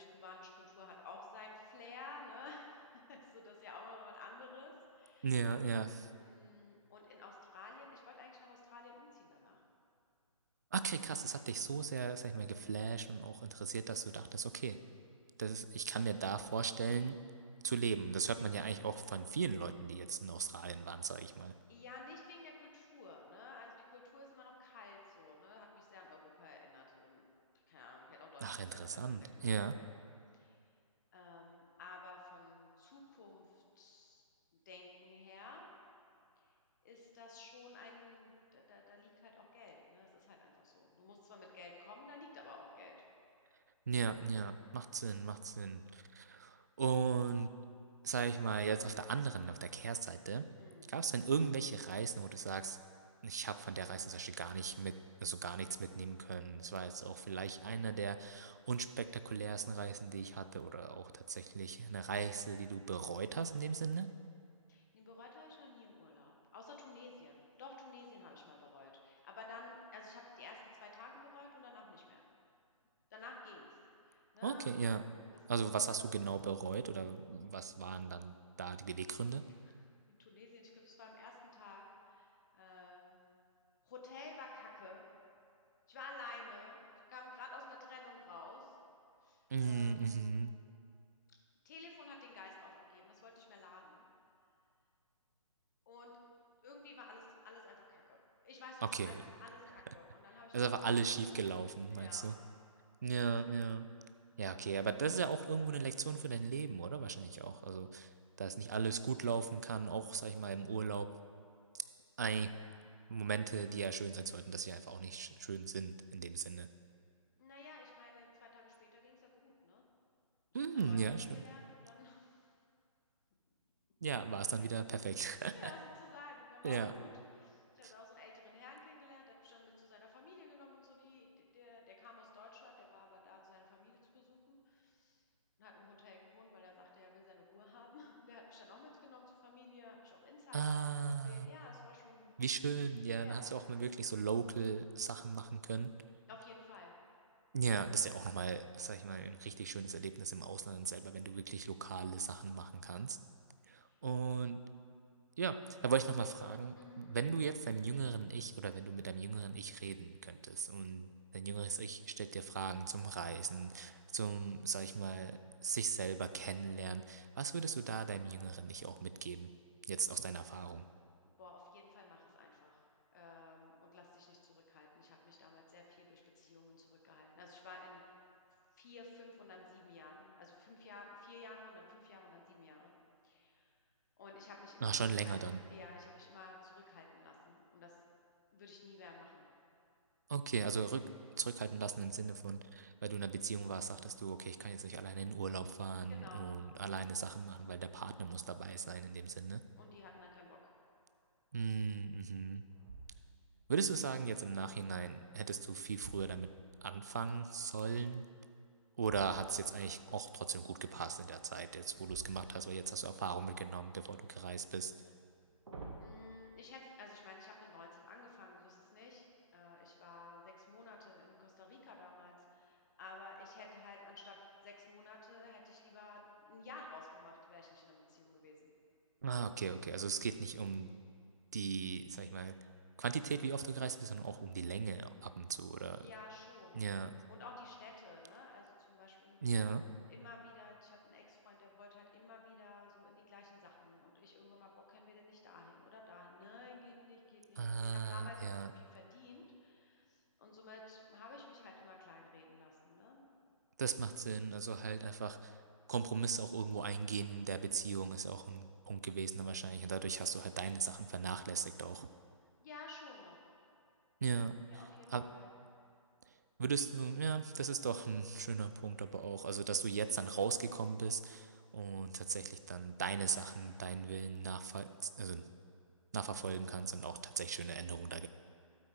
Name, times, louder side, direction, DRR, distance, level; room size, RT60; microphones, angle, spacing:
voice 1, 0.0-5.3 6.2-9.6 21.7-27.2 27.7-29.3 29.6-29.9 30.3-30.6 31.1-34.2 34.6-35.7 36.4-36.5 36.8-43.0 50.6-50.9 64.7-72.2 73.1-74.7 75.3-75.4 75.9-76.2 79.6-79.8 80.2-83.2 83.8-85.1 85.9-86.8 87.1-88.8 89.2-90.2 91.6-94.0 95.9-96.2 96.6-98.2 98.4-100.9 101.3-101.4 101.9-102.3 117.4-119.9 120.5-122.5 125.5-135.2 135.6-140.9 141.2-142.3 143.2-143.4 146.3-146.9 153.9-154.0 156.8-157.2 171.4-172.8 173.1-178.0 178.7-182.9 183.2-183.8 184.2-185.4 185.7-187.9 188.5-189.4 196.1-196.5 199.8-200.6 216.0-219.3 219.5-228.7 236.0-236.8 237.3-239.5 240.1-253.3 262.6-263.5 264.7-265.5, left 3 dB, 30° left, 0 dB, 1.1 m, -54 dB
voice 2, 5.2-6.1 10.7-14.8 15.4-17.2 17.6-21.5 28.4-29.8 43.9-47.5 48.0-50.5 50.9-52.8 53.2-64.1 74.4-75.0 75.5-79.4 89.5-90.5 98.9-99.2 100.5-102.4 103.0-103.9 104.4-108.1 108.4-111.1 112.2-112.5 113.1-116.7 120.5-121.4 124.0-125.7 126.6-126.9 127.8-127.9 140.5-141.5 142.4-145.9 147.5-153.2 153.7-154.6 155.4-169.5 169.9-170.8 184.8-185.6 190.3-191.1 191.4-199.6 201.5-202.6 203.7-206.5 206.8-208.3 209.0-214.9 229.2-230.9 231.5-232.6 233.0-236.1 236.7-237.1 239.4-239.9 247.6-248.7 253.8-255.5 255.9-262.1 264.2-264.6 265.1-265.2 266.6-275.4 276.1-278.3, right 6 dB, 30° right, 11 dB, 0.4 m, -38 dB
sound 1, 199.9-200.3 200.9-201.0 201.6-202.2 202.7-203.6 205.3-207.0 209.0-209.8 211.9-213.0 213.4-214.2 215.2-216.1, right 3 dB, 55° right, 2.0 m, -52 dB
12.0 x 8.4 x 4.6 m, 2.4 s
figure-of-eight pair, 145°, 18 cm